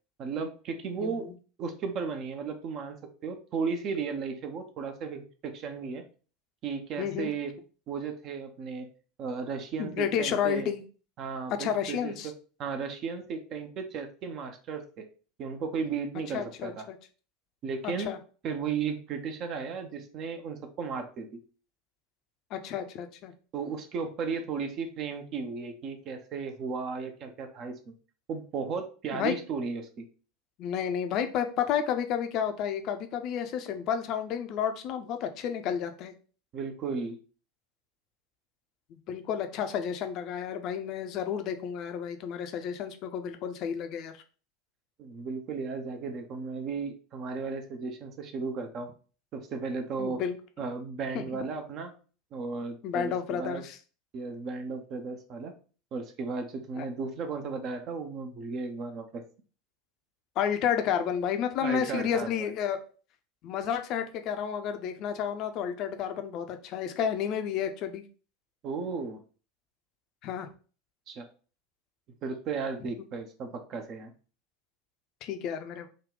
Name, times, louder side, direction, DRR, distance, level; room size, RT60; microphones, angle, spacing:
voice 1, 0.2-1.3 1.6-3.0 3.2-6.1 6.6-7.6 7.9-8.9 9.2-10.7 11.2-12.3 12.6-15.1 15.4-16.9 17.6-18.1 18.4-21.4 23.5-27.9 28.3-30.1 36.5-37.2 45.0-48.9 49.3-50.2 50.6-51.9 52.3-53.6 54.1-55.5 55.9-59.2 61.6-62.5 68.6-69.2 71.1-71.3 72.2-74.1, right 5 dB, 40° right, 6 dB, 0.6 m, -35 dB
voice 2, 1.0-1.3 7.0-7.3 9.8-10.8 11.6-12.3 16.3-17.0 18.0-18.2 22.5-23.3 29.1-29.3 30.6-36.1 38.9-44.1 50.0-50.3 51.1-51.2 52.8-53.8 56.8-56.9 60.4-62.8 63.4-68.0 70.2-70.5 75.2-75.9, left 8 dB, 45° left, 7 dB, 0.5 m, -31 dB
3.7 x 2.3 x 3.7 m, 0.38 s
figure-of-eight pair, 80°, 0 cm